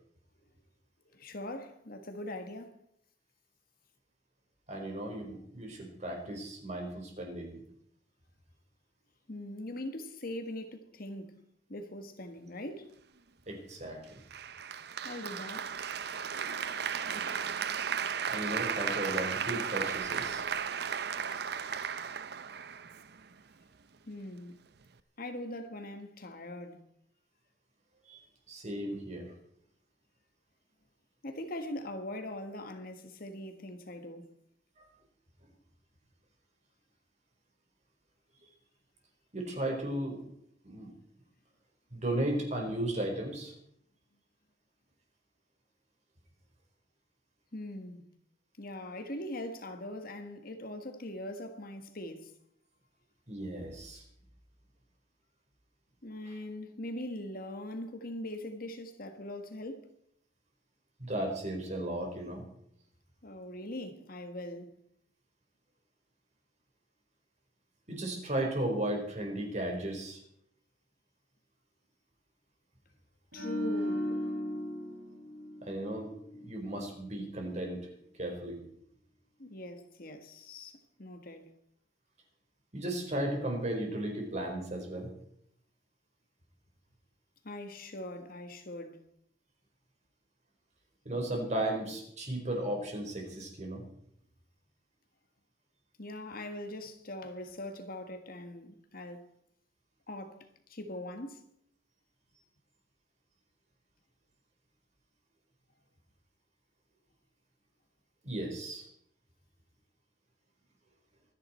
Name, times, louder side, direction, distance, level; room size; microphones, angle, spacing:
voice 1, 1.1-2.8 9.3-11.4 11.7-12.9 15.0-15.7 24.1-24.6 25.2-26.8 31.2-34.3 47.5-48.0 48.6-52.3 56.0-59.9 63.2-64.8 73.3-74.1 79.4-81.5 87.4-89.0 96.0-99.3 100.1-101.4, left 1 dB, 55° left, 1.7 m, -41 dB
voice 2, 4.7-7.6 13.5-14.2 18.3-20.5 28.0-28.2 28.5-29.3 34.8-34.9 35.4-35.5 39.3-40.3 40.6-40.9 41.9-43.5 53.3-54.0 56.2-56.3 61.0-62.4 67.9-70.2 75.6-77.8 78.2-78.6 82.7-85.1 91.0-93.8 108.2-108.8, right 1 dB, 40° right, 4.5 m, -35 dB
Applause, 14.3-23.3, right 7 dB, 60° right, 0.7 m, -35 dB
sound 1, 73.3-76.6 76.9-77.1, equal, 90° right, 3.7 m, -36 dB
24.5 x 10.5 x 4.4 m
head